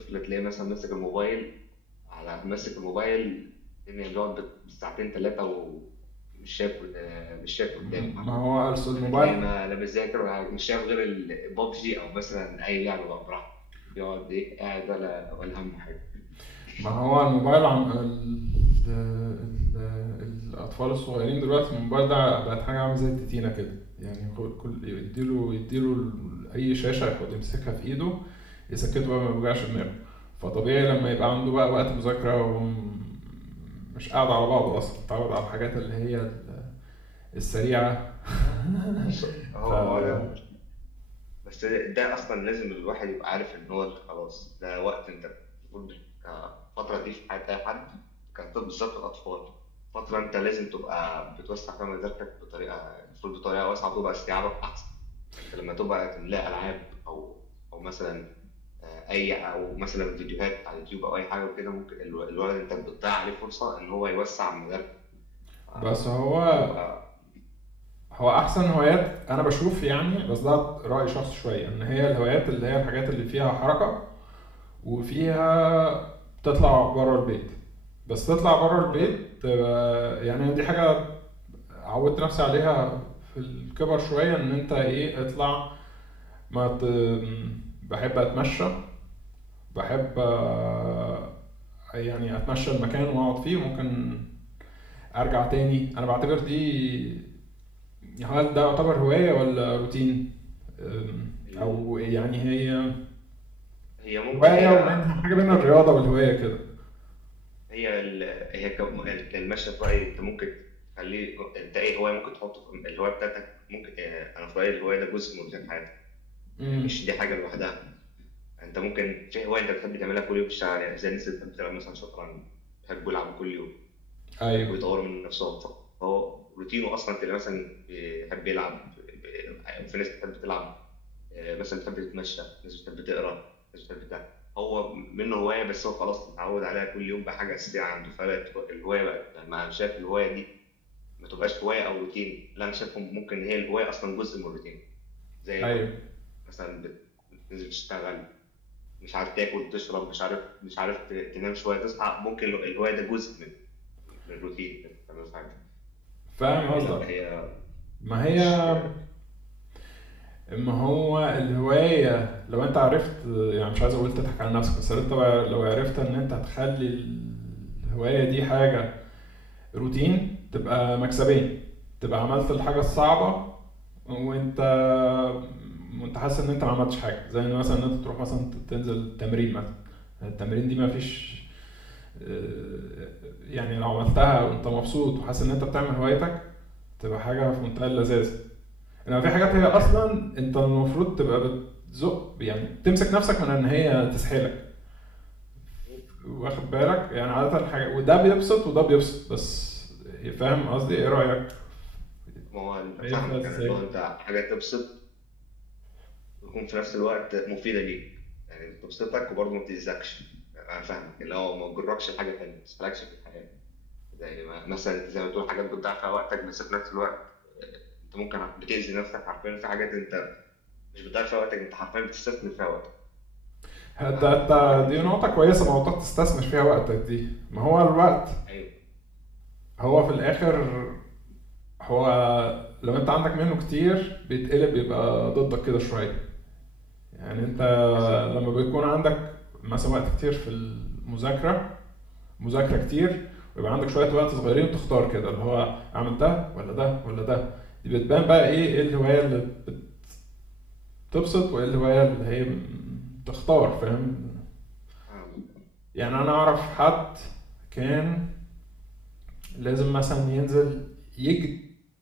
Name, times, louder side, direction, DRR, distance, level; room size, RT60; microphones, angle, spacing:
voice 1, 0.0-1.5 2.1-3.5 3.9-5.8 6.4-8.4 9.0-13.4 13.9-16.2 16.7-16.9 24.9-25.0 38.4-40.4 41.4-45.3 45.7-46.0 46.2-47.8 48.3-49.4 49.9-54.8 55.4-57.3 57.7-58.2 58.8-64.9 65.7-65.9 66.5-67.0 75.2-75.4 78.9-79.2 101.5-101.9 104.0-105.4 107.7-110.5 111.0-113.4 113.7-115.8 116.6-117.9 118.6-122.4 122.8-123.7 124.5-125.5 126.0-128.8 129.1-130.7 131.3-133.4 133.7-134.2 134.6-140.4 141.2-144.8 145.4-145.8 146.5-146.9 147.5-148.2 149.0-153.6 154.3-154.8 155.1-155.5 156.5-157.5 158.3-158.9 172.8-172.9 189.4-189.9 195.9-196.0 202.5-204.8 206.4-208.0 208.5-210.2 210.5-213.4 214.2-217.2 217.5-217.8 218.1-220.3 220.9-222.8 224.1-225.1 228.5-228.7 237.2-237.6 237.9-238.5 255.1-255.4, left 6 dB, 80° left, 7 dB, 0.7 m, -32 dB
voice 2, 8.0-9.4 16.4-23.7 24.0-28.1 28.7-29.8 30.4-33.1 33.6-36.6 37.3-38.0 38.2-39.4 39.7-40.2 55.3-55.5 65.7-66.7 68.1-69.0 69.3-73.9 74.8-76.0 76.4-77.4 78.1-79.1 79.4-81.0 81.7-83.0 83.3-85.6 86.5-87.5 87.9-88.7 89.7-91.3 91.9-94.2 95.1-97.1 98.0-100.2 100.8-101.3 101.5-102.9 104.3-106.6 109.8-109.9 116.6-116.9 124.4-124.7 145.6-145.9 156.4-157.0 158.0-158.9 160.5-168.9 169.7-170.2 170.5-171.4 172.0-173.4 174.1-179.6 180.2-181.4 182.2-183.1 183.4-186.3 187.0-188.3 189.1-191.5 191.9-194.5 196.2-201.4 203.0-203.7 223.7-227.2 227.5-228.3 229.8-230.9 231.8-236.1 237.2-239.1 239.6-241.6 242.4-243.2 243.6-247.4 247.8-249.4 251.1-254.4 255.9-257.3 257.8-258.2 259.5-260.8 261.2-261.5, right 2 dB, 5° right, -2 dB, 2.0 m, -24 dB
8.7 x 4.6 x 2.6 m, 0.62 s
cardioid pair, 90°, 20 cm